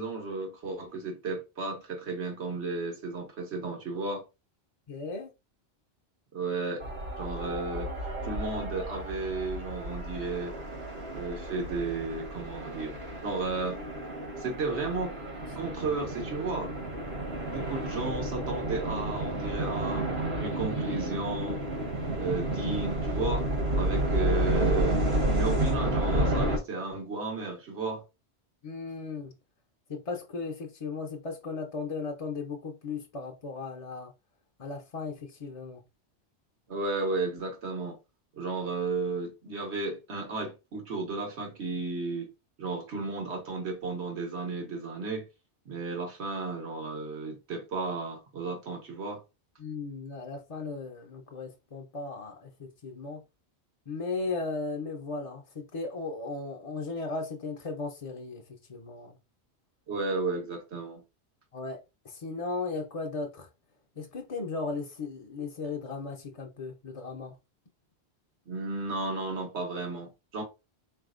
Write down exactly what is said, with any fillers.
Non, je crois que c'était pas très très bien comme les saisons précédentes, tu vois. Ok. Ouais, genre euh, tout le monde avait, genre on dirait, euh, fait des, comment dire, genre euh, c'était vraiment controversé, tu vois. Beaucoup de gens s'attendaient à, on dirait, à une conclusion euh, digne, tu vois, avec, euh, mais au final, genre ça restait un goût amer, tu vois. Hmm. C'est parce que effectivement, c'est pas ce qu'on attendait. On attendait beaucoup plus par rapport à la, à la fin, effectivement. Ouais, ouais, exactement. Genre, euh, il y avait un hype autour de la fin qui, genre, tout le monde attendait pendant des années et des années, mais la fin, genre, euh, était pas aux attentes, tu vois. Hmm, la, la fin ne, ne correspond pas, à- effectivement. Mais, euh, mais voilà, c'était en, en, en général, c'était une très bonne série, effectivement. Ouais, ouais, exactement. Ouais. Sinon, il y a quoi d'autre? Est-ce que t'aimes genre les, sé- les séries dramatiques un peu, le drama? Non, non, non, pas vraiment. Genre,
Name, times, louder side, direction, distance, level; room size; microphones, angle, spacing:
voice 1, 0.0-4.2 6.3-6.8 7.2-10.6 11.1-12.9 13.2-13.8 14.3-15.2 15.5-16.7 17.5-20.1 20.4-21.6 22.2-23.5 23.7-25.0 25.3-28.0 36.7-38.0 38.3-42.3 42.6-45.2 45.6-49.2 59.9-61.0 68.5-70.4, right 3 dB, 90° right, 1.5 m, -33 dB
voice 2, 4.9-5.3 17.9-18.0 28.6-29.3 29.9-34.1 34.6-35.8 49.6-53.2 53.9-58.4 58.7-59.1 61.5-61.8 62.0-63.5 64.0-67.3, left 3 dB, 40° left, 0.5 m, -36 dB
sound 1, 6.8-26.6, right 1 dB, 70° right, 1.4 m, -31 dB
4.0 x 3.3 x 2.4 m
omnidirectional pair, 1.1 m